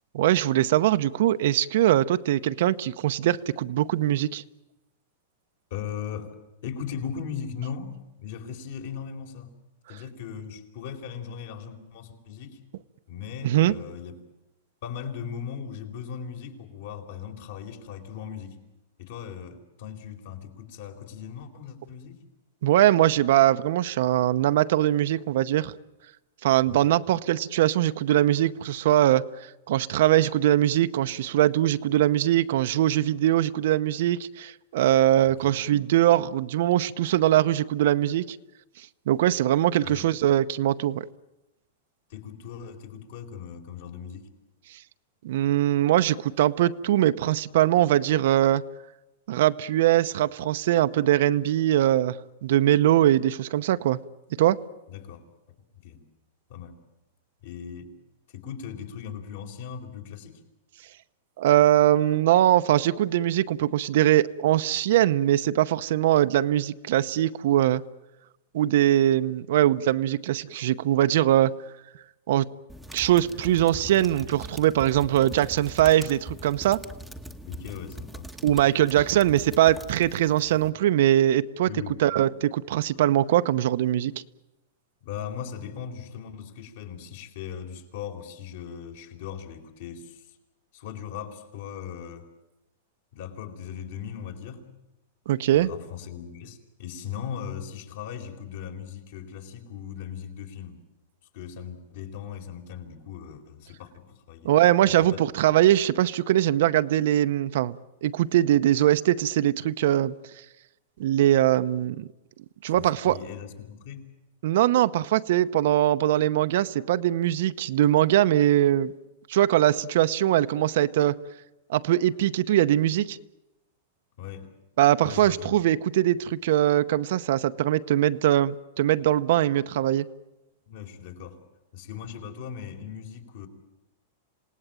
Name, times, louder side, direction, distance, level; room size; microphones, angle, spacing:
voice 1, 0.1-4.4 13.4-13.7 22.6-25.7 26.4-29.3 29.7-38.4 39.1-41.1 45.2-48.6 49.3-54.0 54.4-54.6 61.4-67.8 68.5-71.5 72.3-72.5 72.9-76.8 78.4-81.7 82.0-84.2 95.3-95.7 104.4-110.1 111.0-112.1 112.6-113.2 114.4-118.9 119.3-121.2 121.7-123.2 124.8-130.1, right 13 dB, 60° right, 0.8 m, -22 dB
voice 2, 5.7-6.3 6.6-9.5 9.9-12.6 13.1-14.2 14.8-18.6 19.0-22.2 26.6-26.9 35.2-35.6 39.8-40.1 42.1-44.3 54.9-55.2 55.7-56.0 56.5-56.8 57.4-57.9 58.3-60.4 77.4-78.3 81.7-82.0 85.0-90.4 90.7-92.3 93.1-94.7 95.5-100.8 101.3-104.5 105.0-105.2 112.7-114.1 124.2-124.5 125.0-125.6 130.7-131.4 131.7-133.5, left 8 dB, 55° left, 4.1 m, -38 dB
sound 1, 72.7-80.7, equal, ahead, 1.1 m, -42 dB
27.5 x 18.5 x 9.0 m
supercardioid pair, 160°, 0 cm